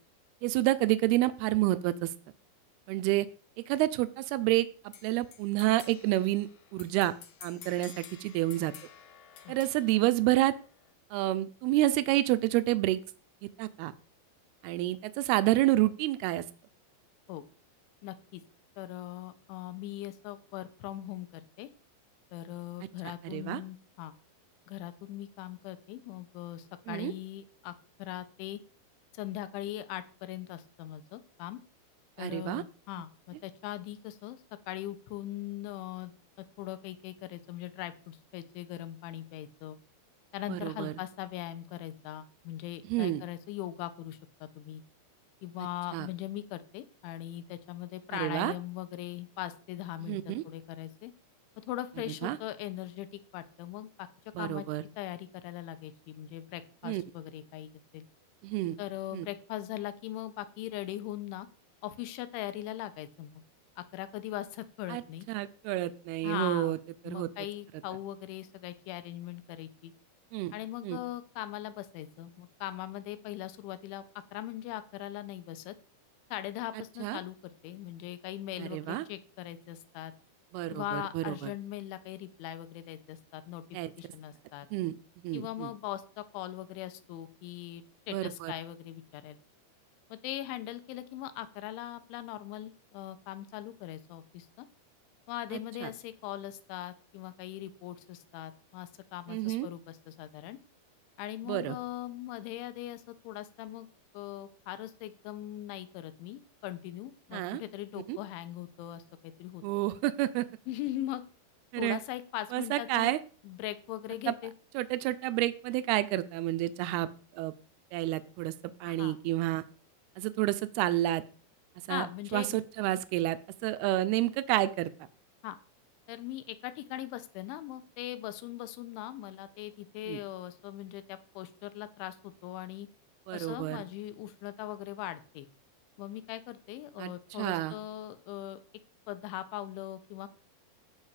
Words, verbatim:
हे सुद्धा कधी-कधी ना फार महत्त्वाचं असतं. म्हणजे एखादा छोटासा ब्रेक आपल्याला पुन्हा एक नवीन ऊर्जा काम करण्यासाठीची देऊन जातो. तर असं दिवसभरात अ, तुम्ही असे काही छोटे-छोटे ब्रेक्स घेता का? आणि त्याचं साधारण रुटीन काय असतं? हो, नक्कीच. तर अ, अ, मी असं वर्क फ्रॉम होम करते. तर अ, अच्छा. अरे घरातून वाह! हां, घरातून मी काम करते. मग अ, हं. सकाळी अकरा ते संध्याकाळी आठ पर्यंत असतं माझं काम. तर अरे अ, वाह! हां, मग ओके. त्याच्या आधी कसं सकाळी उठून अ, थोडं काही-काही करायचं म्हणजे ड्रायफ्रुट्स खायचे, गरम पाणी प्यायचं. त्यानंतर बरोबर. हलकासा व्यायाम करायचा. म्हणजे काय हं. करायचं योगा करू शकता तुम्ही किंवा अच्छा. म्हणजे मी करते आणि त्याच्यामध्ये अरे वाह! प्राणायाम वगैरे पाच ते दहा हं, मिनिटं हं. थोडे करायचे. मग थोडं अरे फ्रेश वाह! होतं, एनर्जेटिक वाटतं. मग बाकीच्या कामाची बरोबर. तयारी करायला लागायची म्हणजे हं, ब्रेकफास्ट वगैरे काही असेल. हं, तर हं. ब्रेकफास्ट झाला की मग बाकी रेडी होऊन ना ऑफिसच्या तयारीला लागायचं मग. अकरा कधी वाजतात कळत नाही. अच्छा, कळत नाही. हो, हां, ते तर मग होतंच काही खरं तर. खाऊ वगैरे सगळ्याची अरेंजमेंट करायची हं, आणि मग हं. अ, कामाला बसायचं. मग कामामध्ये पहिला सुरुवातीला अकरा म्हणजे अकरा ला नाही बसत. साडे दहा पासून अच्छा. चालू करते. म्हणजे काही मेल अरे वगैरे वाह! चेक करायचे असतात किंवा बरोबर, बरोबर. अर्जंट मेलला काही रिप्लाय वगैरे द्यायचे असतात, द्यायचे नोटिफिकेशन असतात. असतात हं, हं, किंवा हं. मग बॉसचा कॉल वगैरे असतो, की स्टेटस बरोबर. काय वगैरे विचारायला. मग ते हँडल केलं की मग अकरा आपला नॉर्मल काम चालू करायचं ऑफिसचं. मग अधेमध्ये अच्छा. असे कॉल असतात किंवा काही रिपोर्ट्स असतात. मग असं हं, कामाचं हं. स्वरूप असतं साधारण. आणि मग बरं. अ, मध्ये-अधे असं थोडासा मग अ, फारच एकदम नाही करत मी कंटिन्यू. मग हां. कुठेतरी हं. डोकं हँग होतं, असं काहीतरी होतं. हो. मग खरं आहे. थोडासा एक पाच मग असा मिनिटाचा काय? ब्रेक वगैरे असा प घेते. छोट्या-छोट्या ब्रेकमध्ये काय करता? म्हणजे चहा अ, प्यायलात, थोडंसं पाणी हां, किंवा असं थोडंसं चाललात, असा हां, म्हणजे श्वासोच्छवास केलात, असं अ, नेमकं काय करता? हां. तर मी एका ठिकाणी बसते ना, मग ते बसून-बसून ना मला ते तिथे हं. अ, असं म्हणजे त्या पोश्चरला त्रास होतो आणि कसं बरोबर. माझी उष्णता वगैरे वाढते. मग मी काय करते अ, अच्छा. थोडंसं अ, एक दहा पावलं किंवा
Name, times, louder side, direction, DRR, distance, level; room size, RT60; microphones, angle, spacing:
voice 1, 0.4-2.1 2.9-3.3 3.7-7.1 7.4-8.7 9.5-10.5 11.1-13.0 13.4-13.9 14.6-16.4 23.2-23.6 26.9-27.1 32.2-32.6 40.5-40.9 42.9-43.2 45.9-46.1 48.1-48.5 50.0-50.4 52.2-52.4 54.4-54.8 56.8-57.0 58.4-58.8 59.1-59.3 64.9-65.0 65.3-66.8 67.0-67.3 70.3-70.5 70.8-71.0 77.0-77.2 78.6-79.0 80.5-81.5 83.7-83.9 84.7-85.0 85.2-85.7 88.1-88.5 95.8-95.9 99.3-99.7 101.5-101.8 107.3-107.6 108.1-108.2 109.6-110.5 111.7-112.0 112.5-113.2 114.3-114.4 114.7-117.1 117.3-117.5 117.9-118.5 118.8-119.6 120.2-121.2 121.9-122.1 122.3-124.9 130.1-130.2 133.3-133.8 137.0-137.8, right 16 dB, 85° right, 14 dB, 2.2 m, -29 dB
sound 1, 4.9-10.9, left 9 dB, 65° left, 2.0 m, -52 dB
voice 2, 18.0-18.4 18.8-21.7 22.3-24.1 24.7-28.6 29.1-31.6 32.2-34.4 34.7-36.1 36.4-39.8 40.3-44.8 45.4-51.1 51.6-54.7 55.0-58.1 58.8-61.5 61.8-63.4 63.8-65.3 66.2-66.8 67.1-69.9 70.5-75.8 76.3-80.1 80.7-83.6 84.0-84.7 85.3-89.4 90.1-94.7 95.3-100.6 101.2-103.9 104.1-109.6 110.7-111.3 111.8-113.1 113.4-114.5 118.9-119.2 121.9-122.6 125.4-125.6 126.1-132.9 133.3-135.5 136.0-140.3, left 13 dB, 85° left, 13 dB, 3.4 m, -40 dB
14.5 x 5.5 x 8.3 m, 0.40 s
omnidirectional pair, 5.3 m